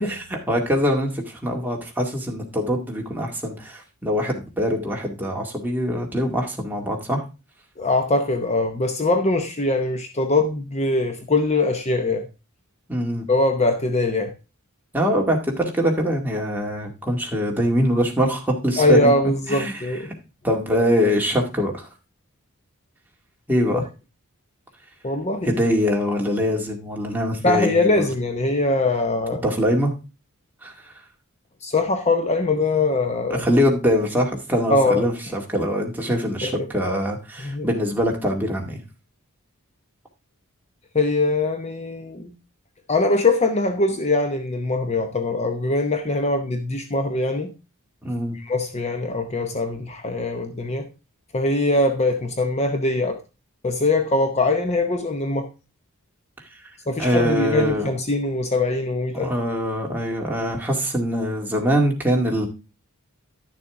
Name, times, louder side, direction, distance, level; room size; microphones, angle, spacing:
voice 1, 0.0-7.2 12.9-13.3 14.9-19.1 19.5-19.8 20.4-21.9 23.5-23.8 25.4-28.1 29.4-29.9 30.6-30.9 33.3-38.8 48.0-48.4 57.0-57.9 59.2-62.5, equal, 10° right, 2.0 m, -23 dB
voice 2, 7.8-12.3 13.3-14.3 18.8-20.1 23.7-23.8 25.0-25.5 27.4-29.4 31.6-33.4 34.7-35.1 36.4-36.7 37.4-37.7 40.9-42.3 42.9-47.5 48.3-50.9 51.3-53.2 53.6-55.5 56.9-59.3, left 2 dB, 30° left, 0.8 m, -22 dB
11.0 x 6.9 x 3.6 m
head